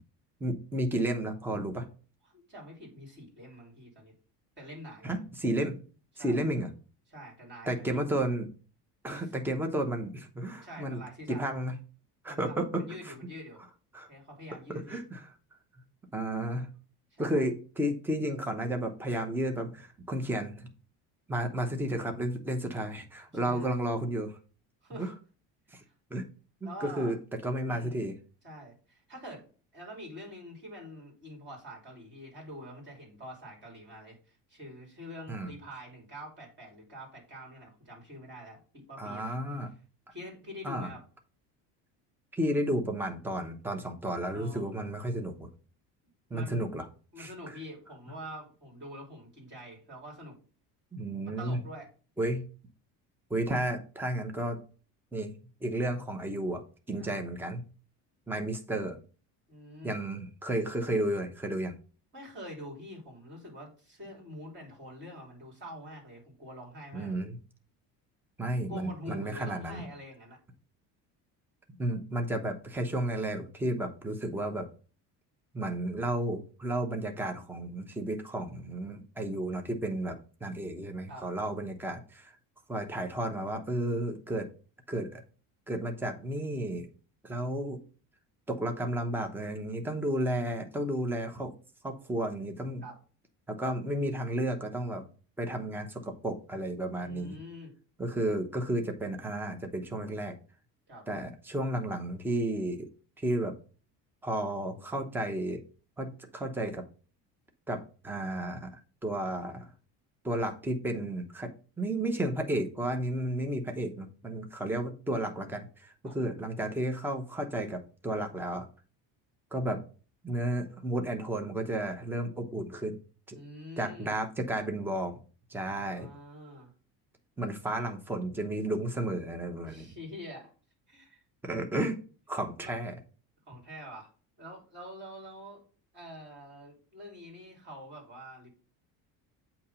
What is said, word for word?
มมีกี่เล่มนะพอรู้ปะจำไม่ผิดมีสี่เล่มบางทีตอนนี้แต่เล่มหนาอยู่ฮะสี่เล่มใช่สี่เล่มเองเหรอใช่แต่หนาอยู่แต่เกมว่าโซนแต่เกมว่าโซนมันใช่มันมันหลายซีซั่นอยู่กี่ภาคแล้วนะ มันมันมันยืดอยู่มันยืดอยู่เนี่ยเขาพยายามยืดอ่าก็ใช่คือที่ที่จริงเขาน่าจะแบบพยายามยืดแบบคนเขียนมามาสักทีเถอะครับเล่นเล่นสุดท้ายเราใช่กำลังรอคุณอยู่ แล้วก็ก็คือแต่ก็ไม่มาสักทีใช่ถ้าเกิดแล้วก็มีอีกเรื่องหนึ่งที่มันอิงประวัติศาสตร์เกาหลีพี่ถ้าดูแล้วมันจะเห็นประวัติศาสตร์เกาหลีมาเลยชื่อชื่อเรื่องอืมรีพายหนึ่งเก้าแปดแปดหรือเก้าแปดเก้านี่แหละผมจำชื่อไม่ได้แล้วปีว่าอ่ปีอะไราพี่พี่ได้ดูไหมครับอ่าพี่ได้ดูประมาณตอนตอนสองตอนแล้วอ๋อ รู้สึกว่ามันไม่ค่อยสนุกมันมันสนุกเหรอมันสนุกพี่ผมว่าผมดูแล้วผมกินใจแล้วก็สนุกอืมันตมลกด้วยเว้ยเว้ยถ้าถ้างั้นก็นี่อีกเรื่องของอายุอ่ะกินใจเหมือนกัน My Mister อืมยังเคยเคยเคยดูเลยเคยดูยัง ไม่เคยดูพี่ผมรู้สึกว่าเสื้อมูดแอนโทนเรื่องอะมันดูเศร้ามากเลยผมกลัวร้องไห้อืมากไม่มันกลัวหดหู่มันหรือร้องไห้ไม่ขนาดนั้นอะไรอย่างนั้นอะอืมมันจะแบบแค่ช่วงแรกๆที่แบบรู้สึกว่าแบบเหมือนเล่าเล่าบรรยากาศของชีวิตของไอยูเนาะที่เป็นแบบนางเอกใช่ไหมครับเขาเล่าบรรยากาศคอยถ่ายทอดมาว่าเออเกิดเกิดเกิดมาจากนี่แล้วตกระกำลำบากอะไรอย่างนี้ต้องดูแลต้องดูแลครอบครอบครัวอย่างนี้ต้องครับแล้วก็ไม่มีทางเลือกก็ต้องแบบไปทำงานสกปรกอะไรประมาอืณนี้มก็คือก็คือจะเป็นอันนั้นอาจจะเป็นช่วงแรก แต่ครับช่วงหลังๆที่ที่แบบพอเข้าใจเข้าเข้าใจกับกับอ่าตัวตัวหลักที่เป็นไม่ไม่เชิงพระเอกเพราะว่าอันนี้มันไม่มีพระเอกเนอะมันเขาเรียกว่าตัวหลักละกันก็คือหลังจากที่เข้าเข้าใจกับตัวหลักแล้วก็แบบเนื้อ มูด แอนด์ โทน มันก็จะเริ่มอบอุ่นขึ้นจอืจากดาร์กมจะกลายเป็นวอร์มใช่อ่าเหมันฟ้าหลังฝนจะมีรุ้งเสมออะไรประมาณนี้ เชี่ย ของแท้ของแท้ว่ะแล้วแล้วแล้วแล้วเอ่อเรื่องนี้นี่เขาแบบว่า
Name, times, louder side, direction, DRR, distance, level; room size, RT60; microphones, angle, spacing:
voice 1, 0.4-1.9 5.0-5.8 6.2-6.7 7.7-8.5 9.0-11.0 11.3-11.7 12.2-13.1 13.9-14.1 14.9-15.3 16.1-16.7 17.2-20.7 21.3-24.4 25.0-25.1 25.7-25.8 26.1-26.3 26.6-27.2 27.4-28.1 35.3-35.5 39.0-39.7 40.6-40.9 42.3-45.5 46.3-46.9 47.2-47.6 50.9-51.6 52.2-52.4 53.3-54.6 55.1-55.4 55.6-56.6 56.9-57.6 58.3-59.0 59.8-61.7 66.9-67.4 68.4-69.8 71.8-74.7 75.5-82.4 82.7-84.4 84.9-85.2 85.7-86.9 87.2-87.8 88.5-91.5 91.8-92.8 93.5-95.0 95.4-97.4 98.0-100.3 101.1-102.9 103.2-103.5 104.2-105.6 106.0-106.8 107.7-109.7 110.2-111.5 111.8-118.7 119.5-119.8 120.2-123.0 123.3-123.4 123.8-125.2 125.5-126.1 127.4-129.9 131.4-132.0 132.3-132.9, right 1 dB, 5° right, 5 dB, 0.8 m, -32 dB
voice 2, 2.2-4.1 4.6-5.1 6.1-6.4 7.1-8.0 9.0-9.3 10.5-11.5 12.3-13.6 14.1-15.0 17.1-17.5 23.3-23.8 24.8-25.1 25.8-25.9 26.6-27.1 27.7-28.0 28.4-29.5 29.7-39.4 40.1-41.0 44.3-44.7 46.3-46.7 47.1-50.4 51.2-51.9 57.0-57.2 59.5-60.0 62.1-67.2 68.7-70.4 81.1-81.3 92.8-93.0 96.9-97.7 100.9-101.0 116.0-116.2 123.3-124.1 125.6-126.7 129.6-130.5 130.9-131.2 132.6-132.7 133.5-134.1 134.4-135.6 135.9-138.5, equal, 30° right, 0 dB, 3.0 m, -46 dB
8.1 x 2.9 x 5.5 m, 0.38 s
cardioid pair, 145°, 38 cm